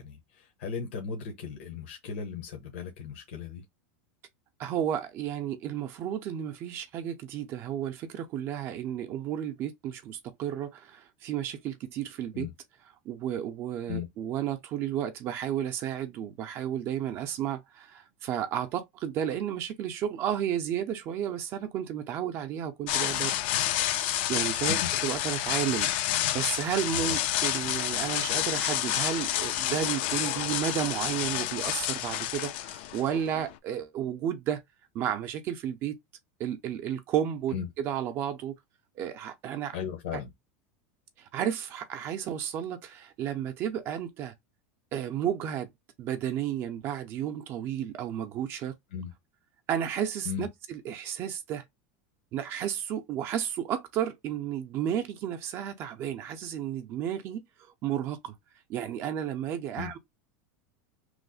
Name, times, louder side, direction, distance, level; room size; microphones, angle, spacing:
voice 1, 0.0-3.6 12.3-12.5 13.9-14.1 24.7-24.9 26.9-27.0 37.5-37.7 39.7-40.3 48.9-49.1 50.2-50.5 59.8-59.9, left 7 dB, 75° left, 0.9 m, -36 dB
voice 2, 4.6-12.5 13.0-23.7 23.9-24.0 24.3-24.8 25.0-34.6 34.9-36.0 36.4-38.5 39.0-39.7 41.2-44.3 44.9-45.7 46.0-48.7 49.7-51.6 52.3-57.4 57.8-58.4 58.7-60.0, right 10 dB, 35° right, 0.5 m, -32 dB
sound 1, 22.9-33.5, left 13 dB, 60° left, 0.4 m, -29 dB
3.1 x 2.0 x 3.8 m
supercardioid pair, 155°, 6 cm